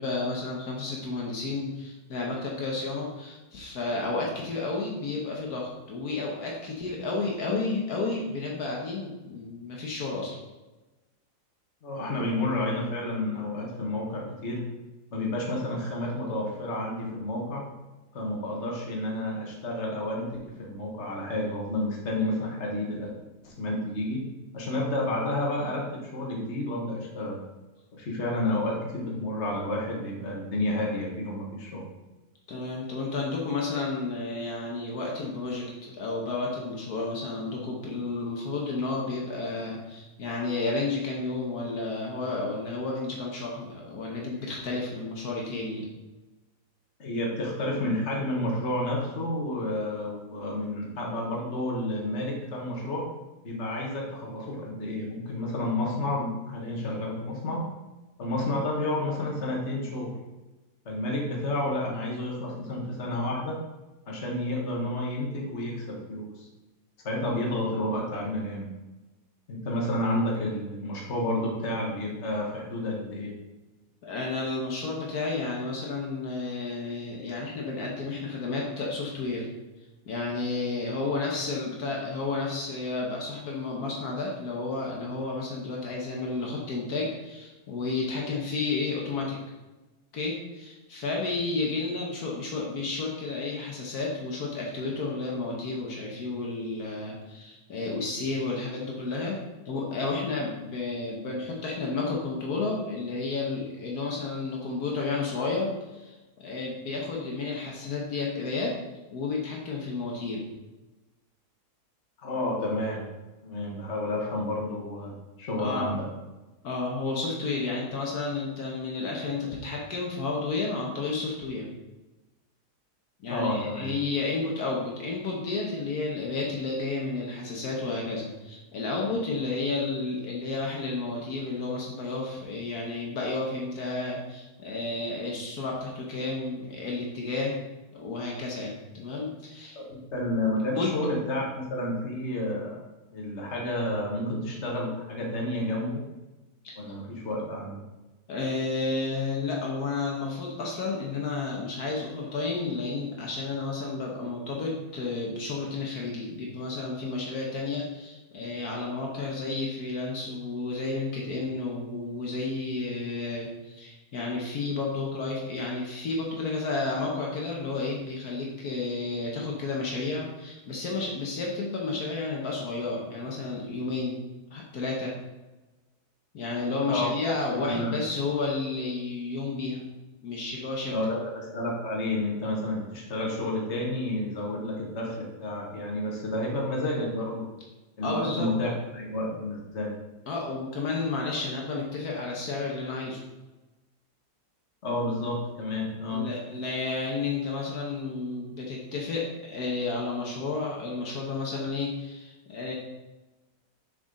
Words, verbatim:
فمثلًا خمسة، ستة مهندسين آآ مكتب كده صيانة، فأوقات كتيرة أوي بيبقى في ضغط، وأوقات كتير أوي، أوي، أوي بنبقى قاعدين ما فيش شغل أصلًا. آه، إحنا بيمُر علينا فعلًا أوقات في الموقع كتير، ما بيبقاش مثلًا خامات متوفّرة عندي في الموقع، فما باقدرش إن أنا أشتغل أو أنتج في الموقع على حاجة، بافضل مستني مثلًا حديد الأسمنت ييجي، عشان أبدأ بعدها بقى أرتّب شغل جديد وأبدأ أشتغل. ففي فعلًا أوقات كتير بتمُر على الواحد بيبقى الدنيا هادية فيه وما فيش شغل. تمام، طب أنتم عندكم مثلًا آه، يعني وقت الproject أو بقى وقت المشروع مثلًا عندكم ب المفروض إن هو بيبقى يعني range كام يوم والّا هو والّا هو range كام شهر والّا دي بتختلف من مشروع لتاني؟ هي بتختلف من حجم المشروع نفسه و- ومن ح- برضه المالك بتاع المشروع بيبقى عايزك تخلصه في قد ايه. ممكن مثلا مصنع، حاليا شغال في مصنع، فالمصنع ده بيقعد مثلا سنتين شغل، فالمالك بتاعه لا انا عايزه يخلص مثلا في سنة واحدة عشان يقدر ان هو ينتج ويكسب فلوس. ساعتها بيضغط الوقت علينا جامد. انت مثلا عندك المشروع برضه بتاعك بيبقى في حدود قد ايه؟ أنا المشروع بتاعي يعني مثلًا آه، يعني إحنا بنقدّم إحنا خدمات software يعني هو نفس البتاع هو نفس بقى صاحب المصنع ده لو هو لو هو مثلا دلوقتي عايز يعمل خط إنتاج ويتحكم فيه إيه أوتوماتيك. اوكي، فبيجي لنا بشو بشو بشويه كده ايه حساسات وشويه اكتويتر اللي هي المواتير ومش عارف ايه وال آه، والسير والحاجات دي كلها. او أو احنا ب... بنحط احنا المايكرو كنترولر اللي هي ال- اللي هو مثلا كمبيوتر يعني صغير آه، بياخد من الحساسات ديت قرايات وبيتحكم في المواتير. اه تمام. تمام، بحاول افهم برضه شغلكم اه ده. اه هو سوفت وير يعني انت مثلا انت من الاخر انت بتتحكم في هاردوير عن طريق السوفت وير. اه يعني تمام. هي انبوت اوتبوت انبوت ديت اللي هي القرايات اللي هي جايه من الحساسات وهكذا. الاوتبوت اللي هي ال- اللي هي رايحه للمواتير اللي هو مثلا بقى يقف يعني بقى يقف امتى آه، السرعه بتاعته كام الاتجاه وهكذا يعني تمام. انت المجال وانت الشغل بتاعك مثلا في آه، الحاجة ممكن تشتغل حاجة تانية جنبه ولا مفيش وقت عندك؟ أه لا هو انا المفروض اصلا ان انا مش عايز اوفر تايم لان عشان انا مثلا ببقى مرتبط آه، بشغل تاني خارجي بيبقى مثلا في مشاريع تانية أه على مواقع زي فريلانس وزي لينكد ان وزي أه يعني في برضه هوك لايف يعني في برضه كده كذا موقع كده اللي هو ايه بيخليك أه تاخد كده مشاريع. بس هي مش بس هي بتبقى مشاريع يعني بقى صغيرة يعني مثلا يومين ثلاثة يعني اللي هو اه مشاريع ده اللي واحد انا بس هو اللي يقوم بيها مش اللي هو اه شركة. ده اللي بسألك عليه، ان انت مثلا تشتغل شغل تاني يزود لك الدخل بتاعك يعني، بس ده هيبقى بمزاجك برضه، اه الوقت بالظبط. متاح في اي وقت بمزاجك. اه وكمان معلش انا هبقى متفق على السعر اللي انا عايزه. اه بالظبط كمان اه. لا- لان انت مثلا بتتفق آه، على مشروع المشروع ده مثلا ايه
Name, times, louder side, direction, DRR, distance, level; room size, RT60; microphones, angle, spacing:
voice 1, 0.0-10.4 32.5-45.9 74.0-79.5 80.1-89.4 90.1-99.4 99.6-108.7 109.1-110.4 115.6-116.0 116.6-121.7 123.2-137.6 137.9-139.8 140.7-141.0 146.6-146.8 148.3-174.2 174.5-175.1 176.3-179.8 180.2-181.0 188.0-188.7 190.3-193.2 196.1-202.7, left 3 dB, 70° left, -1 dB, 1.5 m, -31 dB
voice 2, 11.8-14.6 15.1-17.7 18.1-23.1 23.4-24.2 24.5-27.4 27.9-31.8 47.0-53.1 53.4-57.6 58.2-60.1 60.8-63.6 64.1-66.5 67.0-68.7 69.5-73.3 112.2-113.0 113.4-115.1 115.4-116.1 123.3-123.9 139.7-142.8 143.1-146.0 146.7-147.8 176.9-177.1 177.5-177.9 180.9-187.5 188.0-189.9 194.8-196.3, left 1 dB, 45° left, -1 dB, 1.6 m, -30 dB
6.3 x 5.5 x 3.8 m, 1.1 s
omnidirectional pair, 1.7 m